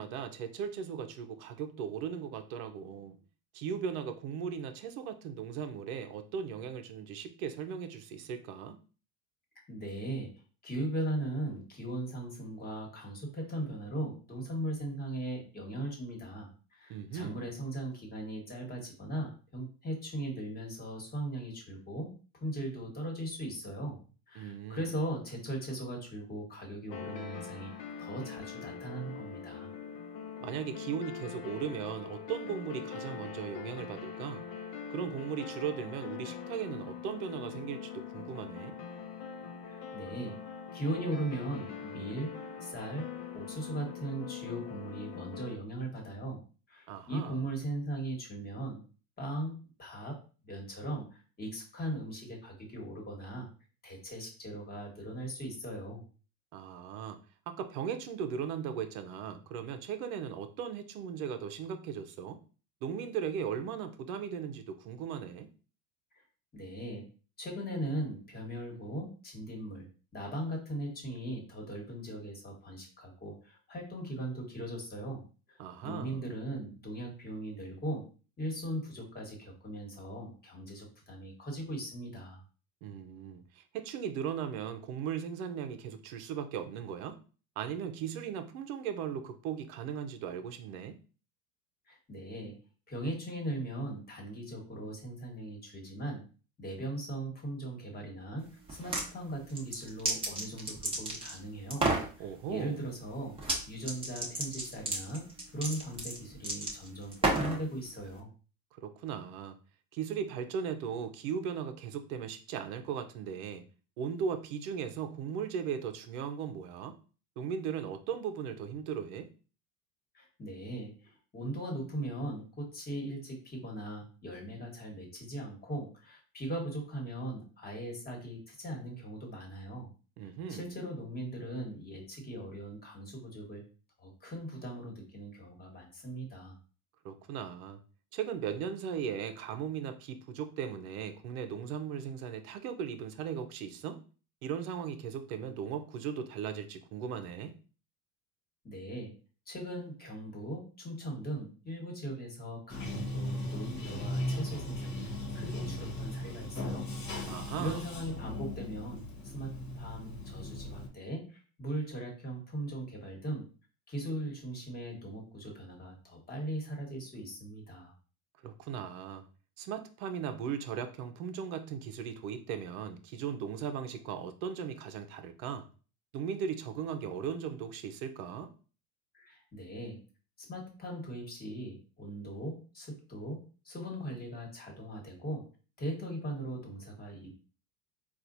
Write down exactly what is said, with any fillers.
마다 제철 채소가 줄고 가격도 오르는 것 같더라고. 기후변화가 곡물이나 채소 같은 농산물에 어떤 영향을 주는지 쉽게 설명해 줄 수 있을까? 네, 기후변화는 기온 상승과 강수 패턴 변화로 농산물 생산에 영향을 줍니다. 음흠. 작물의 성장 기간이 짧아지거나 병- 해충이 늘면서 수확량이 줄고 품질도 떨어질 수 있어요. 음. 그래서 제철 채소가 줄고 가격이 오르는 현상이 더 자주 나타나는 겁니다. 만약에 기온이 계속 오르면 어떤 곡물이 가장 먼저 영향을 받을까? 그런 곡물이 줄어들면 우리 식탁에는 어떤 변화가 생길지도 궁금하네. 네, 기온이 오르면 밀, 쌀, 옥수수 같은 주요 곡물이 먼저 영향을 받아요. 이 아하. 곡물 생산이 줄면 빵, 밥, 면처럼 익숙한 음식의 가격이 오르거나 대체 식재료가 늘어날 수 있어요. 아, 아까 병해충도 늘어난다고 했잖아. 그러면 최근에는 어떤 해충 문제가 더 심각해졌어? 농민들에게 얼마나 부담이 되는지도 궁금하네. 네, 최근에는 벼멸구, 진딧물, 나방 같은 해충이 더 넓은 지역에서 번식하고 활동 기간도 길어졌어요. 아하. 농민들은 농약 비용이 늘고 일손 부족까지 겪으면서 경제적 부담이 커지고 있습니다. 음, 해충이 늘어나면 곡물 생산량이 계속 줄 수밖에 없는 거야? 아니면 기술이나 품종 개발로 극복이 가능한지도 알고 싶네. 네, 병해충이 늘면 단기적으로 생산량이 줄지만 내병성 품종 개발이나 스마트팜 같은 기술로 어느 정도 극복이 가능해요. 예를 오호. 들어서 유전자 편집살이나 드론 방제 기술이 점점 보완되고 있어요. 그렇구나. 기술이 발전해도 기후변화가 계속되면 쉽지 않을 것 같은데, 온도와 비중에서 곡물 재배에 더 중요한 건 뭐야? 농민들은 어떤 부분을 더 힘들어해? 네, 온도가 높으면 꽃이 일찍 피거나 열매가 잘 맺히지 않고 비가 부족하면 아예 싹이 트지 않는 경우도 많아요. 음흠. 실제로 농민들은 예측이 어려운 강수 부족을 더 큰 부담으로 느끼는 경우가 많습니다. 그렇구나. 최근 몇 년 사이에 가뭄이나 비 부족 때문에 국내 농산물 생산에 타격을 입은 사례가 혹시 있어? 이런 상황이 계속되면 농업 구조도 달라질지 궁금하네. 네, 최근 경북, 충청 등 일부 지역에서 가뭄으로 노인네와 채소 생산이 크게 줄었던 사례가 있어요. 이런 아하. 상황이 반복되면 스마트팜, 저수지 확대, 물 절약형 품종 개발 등 기술 중심의 농업 구조 변화가 더 빨리 사라질 수 있습니다. 그렇구나. 스마트팜이나 물 절약형 품종 같은 기술이 도입되면 기존 농사 방식과 어떤 점이 가장 다를까? 농민들이 적응하기 어려운 점도 혹시 있을까? 네, 스마트팜 도입 시 온도, 습도, 수분 관리가 자동화되고 데이터 기반으로 농사가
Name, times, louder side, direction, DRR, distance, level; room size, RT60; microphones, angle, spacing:
voice 1, 0.0-3.2 3.5-8.8 16.9-17.4 24.4-24.9 30.4-34.4 34.9-38.8 46.9-47.4 56.5-57.2 57.5-62.4 62.8-65.5 75.6-76.2 82.8-87.2 87.6-91.0 102.2-102.8 108.8-109.6 109.9-113.6 114.0-116.9 117.4-119.3 130.2-130.7 137.0-137.8 138.1-144.0 144.4-147.6 157.3-157.8 168.4-169.3 169.6-175.7 176.1-178.5, right 8 dB, 80° right, 8 dB, 0.7 m, -37 dB
voice 2, 9.7-10.3 10.6-22.1 22.4-24.0 24.3-27.7 28.0-29.7 39.6-40.4 40.7-43.1 43.3-46.4 46.7-48.8 49.2-49.5 49.8-50.2 50.4-53.5 53.8-56.0 66.5-67.0 67.4-69.9 70.1-75.2 75.5-78.0 78.4-82.4 91.9-92.5 92.9-96.2 96.6-101.9 102.2-103.3 103.7-108.3 120.1-129.9 130.2-133.6 134.0-136.5 148.6-149.1 149.5-155.0 155.3-156.9 157.2-163.5 163.9-167.9 179.1-180.0 180.5-183.4 183.6-185.4 185.8-187.3, right 1 dB, 20° left, 0 dB, 1.4 m, -39 dB
sound 1, 26.9-45.6, left 7 dB, 60° left, 0.7 m, -43 dB
sound 2, 98.7-99.1 99.5-101.4 101.7-102.1 103.4-103.6 103.9-107.6, right 2 dB, 15° right, 1.0 m, -31 dB
Bathtub (filling or washing), 152.7-160.9, left 1 dB, 40° left, 1.2 m, -37 dB
4.2 x 2.4 x 2.6 m, 0.36 s
supercardioid pair, 105°, 42 cm